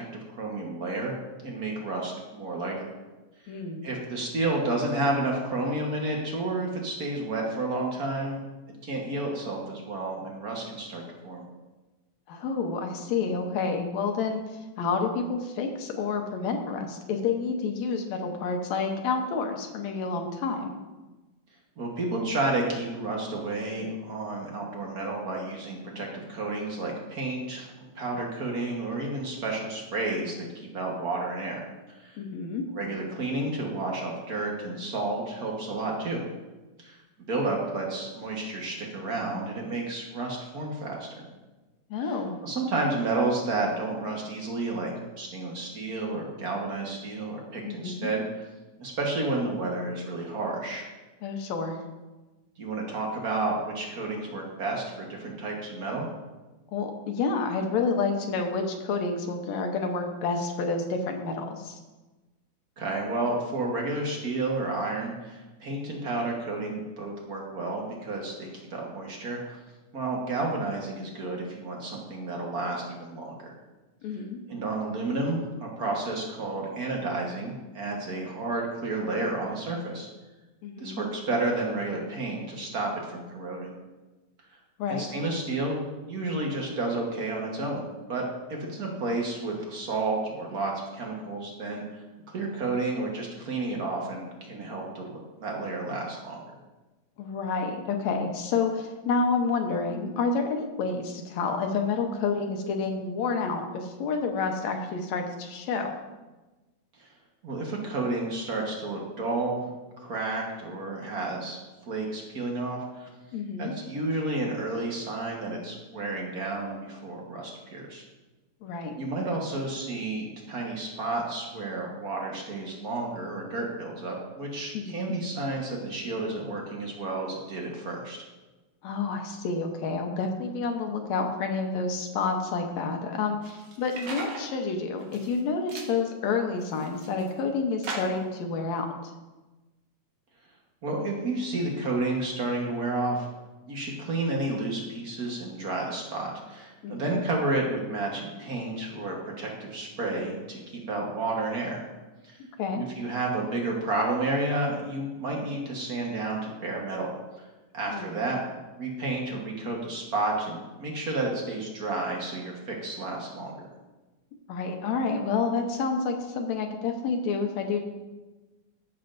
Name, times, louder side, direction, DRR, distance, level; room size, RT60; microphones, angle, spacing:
voice 1, 0.0-2.8 3.8-8.4 8.8-11.5 21.8-31.6 32.0-32.2 32.7-36.3 36.8-37.0 37.3-41.3 42.0-42.1 42.4-48.4 48.8-50.8 52.6-56.1 62.8-69.6 69.9-73.5 74.5-80.1 80.8-83.7 84.5-84.6 84.9-88.2 88.5-96.4 107.0-107.1 107.4-109.6 110.0-111.6 111.9-113.1 113.6-118.0 119.0-128.2 140.8-143.3 143.7-151.8 152.2-152.4 152.7-157.1 157.7-158.4 158.8-163.7, right 2 dB, 50° right, -1 dB, 1.2 m, -31 dB
voice 2, 3.5-3.9 12.3-14.4 14.8-20.8 32.2-32.6 41.9-42.4 47.6-48.1 51.2-51.8 56.7-61.8 74.0-74.4 80.6-81.0 84.8-85.1 97.2-105.9 113.3-113.7 118.6-118.9 124.7-125.1 128.8-139.1 146.8-147.2 152.6-152.8 157.9-158.2 164.5-167.8, left 4 dB, 75° left, 4 dB, 2.2 m, -29 dB
sound 1, 133.4-134.5 135.0-135.4 135.7-135.9 136.5-137.3 137.8-138.3, right 3 dB, 70° right, 2.7 m, -38 dB
14.5 x 7.0 x 2.6 m, 1.1 s
omnidirectional pair, 3.4 m